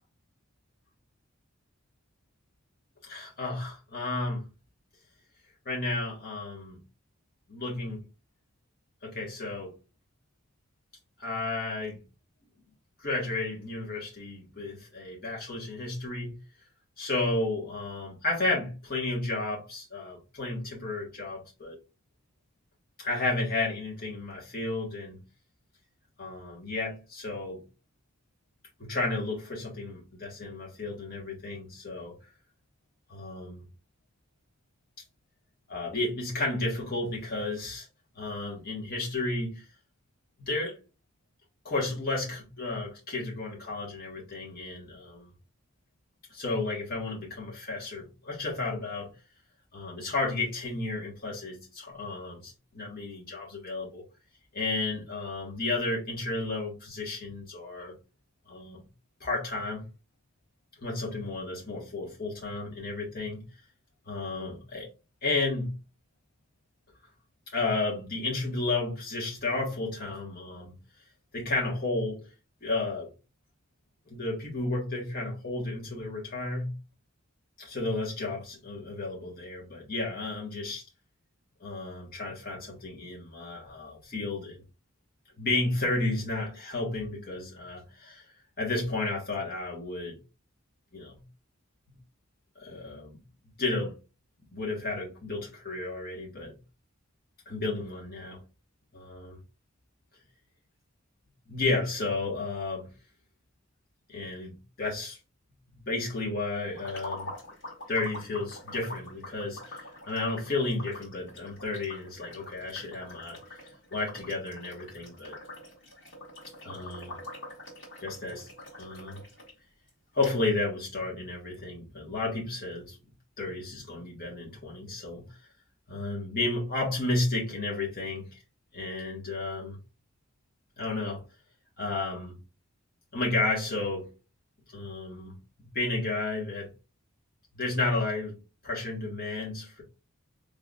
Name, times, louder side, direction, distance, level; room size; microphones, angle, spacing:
voice 1, 3.0-4.4 5.6-6.8 7.5-8.0 9.0-9.7 11.2-12.0 13.0-16.4 17.0-21.8 23.0-25.2 26.2-27.6 28.8-32.1 33.1-33.6 35.7-37.9 38.1-39.6 40.4-40.8 41.6-45.3 46.3-49.1 49.7-54.0 54.5-57.9 58.5-58.8 59.2-59.8 60.8-63.4 64.1-64.9 65.2-65.7 67.5-70.8 71.3-72.2 72.6-73.1 74.1-76.7 77.6-80.8 81.6-84.6 85.4-88.2 88.6-90.2 90.9-91.2 92.5-93.2 93.6-94.0 94.5-96.5 97.5-98.4 98.9-99.4 101.5-102.9 104.1-105.2 105.9-107.3 107.9-113.6 113.9-115.3 116.6-117.2 118.0-118.5 118.8-119.2 120.1-123.0 123.4-125.3 125.9-128.3 128.7-129.8 130.8-131.2 131.8-132.4 133.1-134.1 134.7-135.4 135.7-136.7 137.5-138.4 138.6-139.8, left 2 dB, 45° left, 1.3 m, -32 dB
Bubbles Light A, 106.7-119.5 119.9-120.0 120.2-120.3, left 1 dB, 65° left, 2.0 m, -45 dB
3.7 x 3.4 x 2.4 m
head